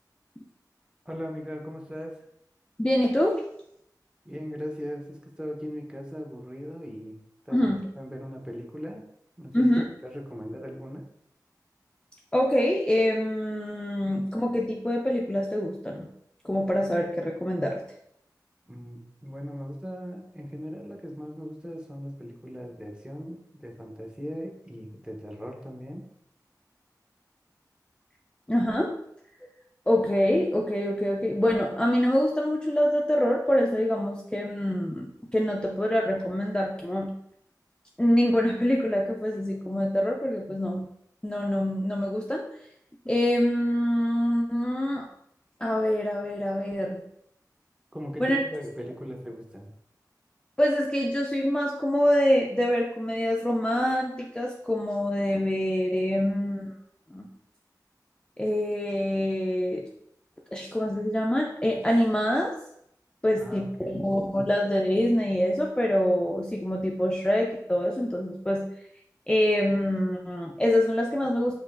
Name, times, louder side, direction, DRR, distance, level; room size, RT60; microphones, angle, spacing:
voice 1, 1.0-2.2 4.2-7.2 7.5-7.6 8.0-9.1 9.4-9.7 10.0-11.0 18.7-26.0 47.9-49.7 63.3-64.0, equal, 15° right, 1 dB, 0.8 m, -38 dB
voice 2, 2.8-3.4 7.5-7.8 9.5-9.8 12.3-16.1 16.4-17.8 28.5-28.9 29.9-37.1 38.0-40.9 41.2-42.4 43.1-45.1 45.6-47.0 48.2-48.4 50.6-56.7 57.1-57.3 58.4-59.9 60.5-62.5 63.2-68.7 69.3-71.6, left 1 dB, 10° left, -1 dB, 0.4 m, -25 dB
4.7 x 3.0 x 2.5 m, 0.74 s
wide cardioid pair, 55°, 7 cm